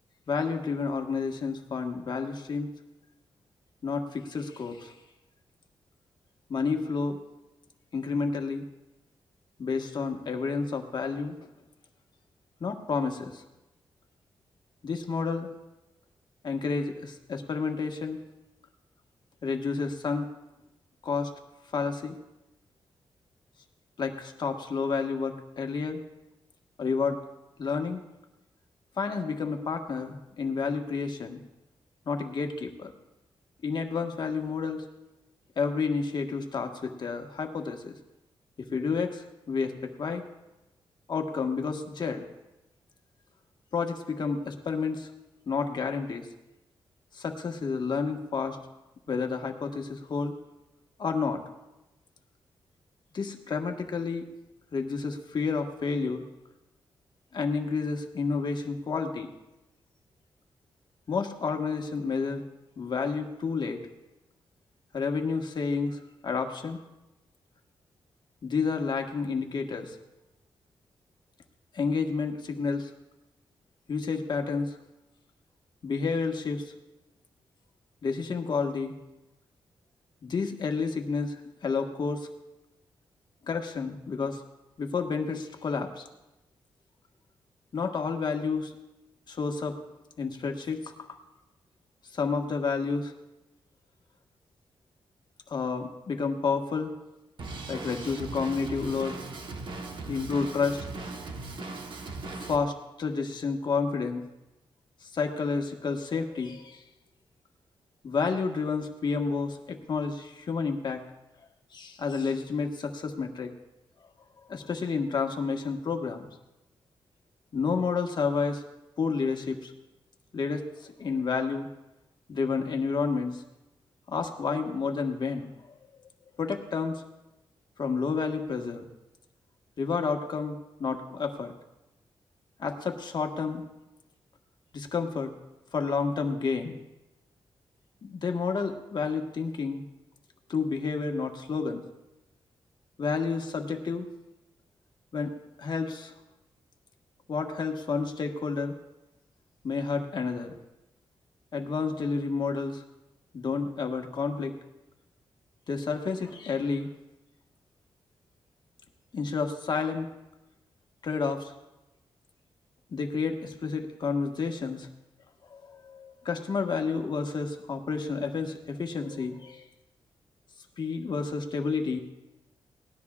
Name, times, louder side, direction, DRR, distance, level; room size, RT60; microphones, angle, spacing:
voice 1, 0.3-2.7 3.8-4.9 6.5-7.2 7.9-8.6 9.6-11.4 12.6-13.4 14.8-15.5 16.4-18.2 19.4-20.3 21.0-21.3 21.7-22.1 24.0-26.0 26.8-27.2 27.6-28.0 29.0-31.4 32.1-32.9 33.6-34.9 35.6-38.0 38.6-40.2 41.1-42.3 43.7-45.1 45.5-46.3 47.1-48.6 49.1-50.4 51.0-51.4 53.1-54.3 54.7-56.2 57.3-59.3 61.1-62.4 62.8-63.8 64.9-66.8 68.4-70.0 71.7-72.9 73.9-74.8 75.8-76.7 78.0-78.9 80.2-81.3 81.6-82.3 83.5-84.4 84.8-86.1 87.7-88.7 89.3-89.8 90.2-91.2 92.1-93.1 95.5-96.9 97.7-99.2 100.1-100.9 102.4-104.2 105.0-106.8 108.0-111.0 111.7-113.5 114.5-116.2 117.5-118.6 119.0-119.7 120.3-121.7 122.3-123.4 124.1-125.5 126.4-127.0 127.8-128.8 129.8-131.5 132.6-133.6 134.7-135.3 135.7-136.8 138.0-139.8 140.5-141.8 143.0-144.0 145.1-145.3 145.6-146.1 147.3-148.7 149.6-150.5 151.5-152.8 153.3-154.5 155.7-156.9 159.1-160.1 161.0-161.5 162.9-164.9 165.5-169.6 170.8-172.0, left 5 dB, 55° left, 3 dB, 1.4 m, -30 dB
Drum kit, 97.4-102.6, right 3 dB, 65° right, 1.1 m, -38 dB
18.5 x 13.0 x 2.4 m, 0.97 s
cardioid pair, 80°, 9 cm